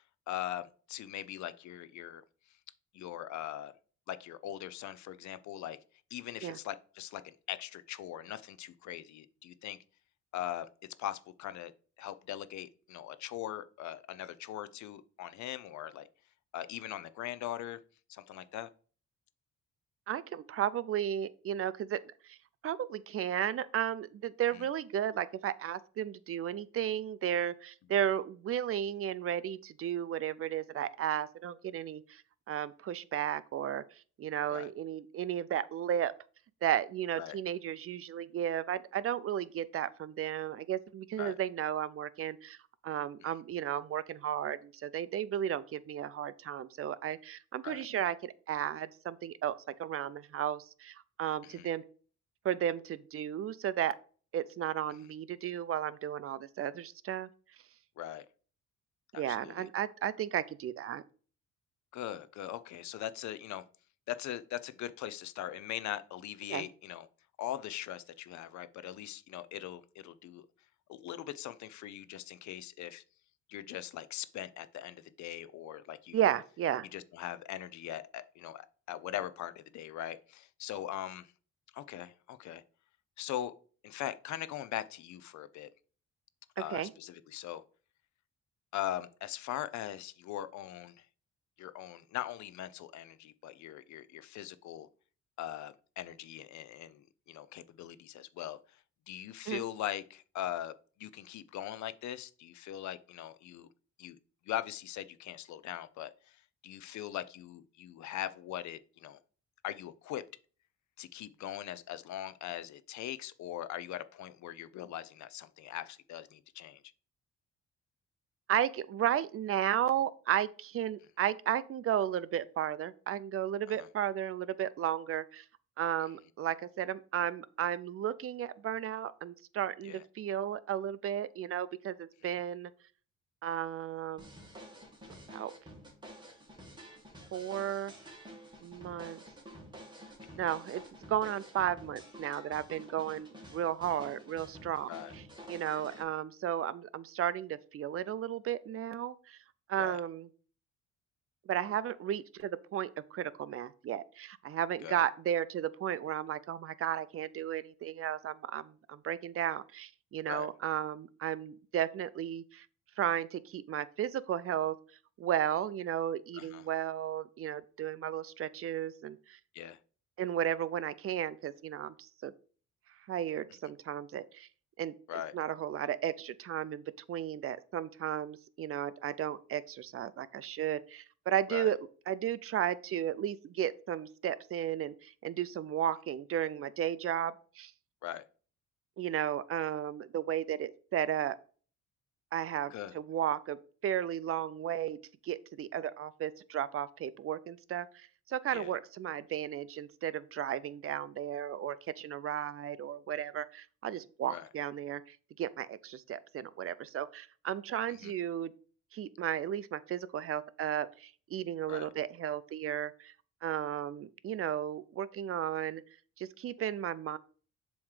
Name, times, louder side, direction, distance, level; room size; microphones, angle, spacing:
voice 1, 0.3-2.2 2.9-3.7 4.1-5.8 6.1-9.8 10.3-10.7 11.0-11.7 12.0-16.1 16.5-17.8 18.1-18.7 24.5-24.6 34.5-34.7 37.2-37.4 41.2-41.4 43.2-43.3 47.6-47.8 51.4-51.7 58.0-58.2 59.1-59.7 61.9-63.6 64.1-67.1 67.4-70.5 70.9-73.0 73.5-76.2 76.9-81.3 81.7-82.6 83.2-83.5 83.8-85.7 86.6-87.6 88.7-91.1 91.6-94.9 95.4-98.6 99.1-100.7 101.0-103.7 104.0-104.2 104.5-106.4 106.6-109.2 109.6-110.2 111.0-116.8 123.7-123.9 129.8-130.0 132.2-132.3 140.2-140.4 144.9-145.1 149.8-150.0 154.8-155.0 160.3-160.5 166.4-166.7 169.5-169.8 175.1-175.3 181.5-181.7 188.0-188.2 192.7-193.0 198.5-198.7 204.3-204.5 207.9-208.1 211.7-211.9, left 12 dB, 70° left, 0.6 m, -41 dB
voice 2, 20.1-22.0 22.2-22.4 22.6-32.2 32.5-33.8 34.2-36.1 36.6-42.6 42.8-49.5 49.8-51.8 52.4-53.9 54.3-57.3 59.1-61.0 66.5-66.6 76.1-76.9 86.7-86.9 99.5-99.6 118.5-125.4 125.8-132.7 133.4-134.2 135.3-135.5 137.3-137.9 138.6-139.2 140.4-140.8 141.1-149.4 149.7-150.3 151.5-162.7 163.0-164.8 165.2-169.4 170.2-172.3 173.1-174.5 174.8-176.8 177.1-181.8 182.1-187.7 189.0-191.4 192.3-195.0 195.2-208.5 208.9-213.1 213.4-215.8 216.2-217.2, right 10 dB, 50° right, 0.5 m, -34 dB
sound 1, 134.2-146.0, equal, 15° right, 1.9 m, -50 dB
7.2 x 3.1 x 4.8 m
cardioid pair, 90°, 30 cm